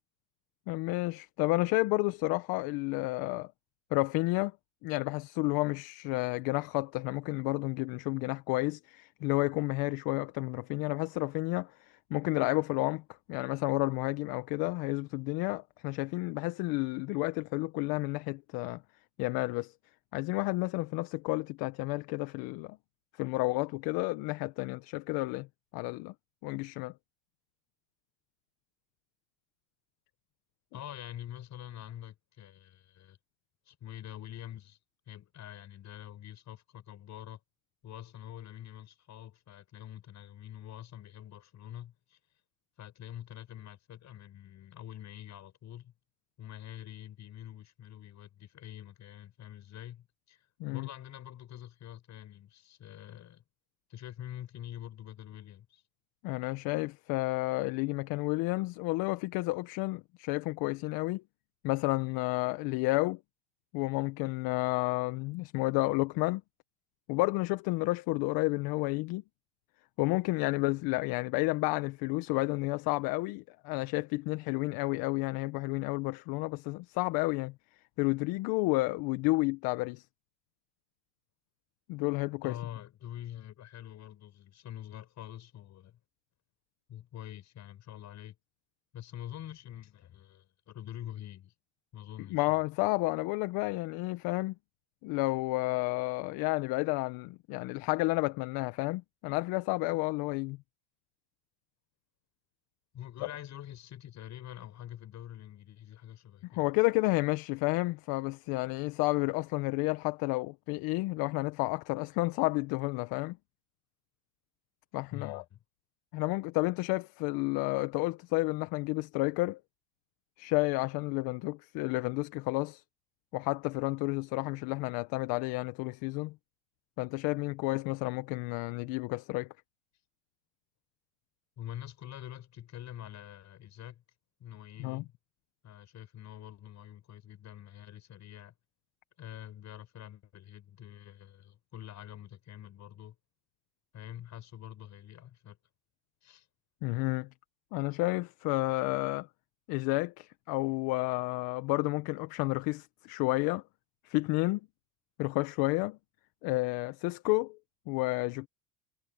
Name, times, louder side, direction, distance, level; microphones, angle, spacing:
voice 1, 0.7-3.5 3.9-4.6 4.8-13.0 13.3-18.8 19.2-19.7 20.1-22.8 23.1-25.5 25.7-26.1 26.4-26.9 50.6-50.9 56.2-61.2 61.6-63.2 63.7-66.4 67.1-69.2 70.0-77.5 78.0-80.0 81.9-82.6 92.3-94.5 95.0-100.6 106.5-113.4 114.9-115.4 116.1-119.6 120.4-122.8 123.3-126.3 127.0-129.5 134.8-135.0 146.8-147.3 147.7-149.3 149.7-153.6 154.0-154.6 155.2-156.0 156.4-157.6 157.9-158.5, left 23 dB, 55° left, 1.3 m, -31 dB
voice 2, 30.7-33.2 33.7-34.8 35.1-37.4 37.8-42.2 42.8-45.9 46.4-53.4 53.9-55.8 82.4-86.0 86.9-88.4 88.9-91.5 91.9-92.6 102.9-106.7 115.1-115.6 131.6-134.0 134.4-135.1 135.6-138.5 139.2-143.2 143.9-145.6 146.2-146.5, left 11 dB, 40° left, 7.7 m, -46 dB
supercardioid pair, 115°, 42 cm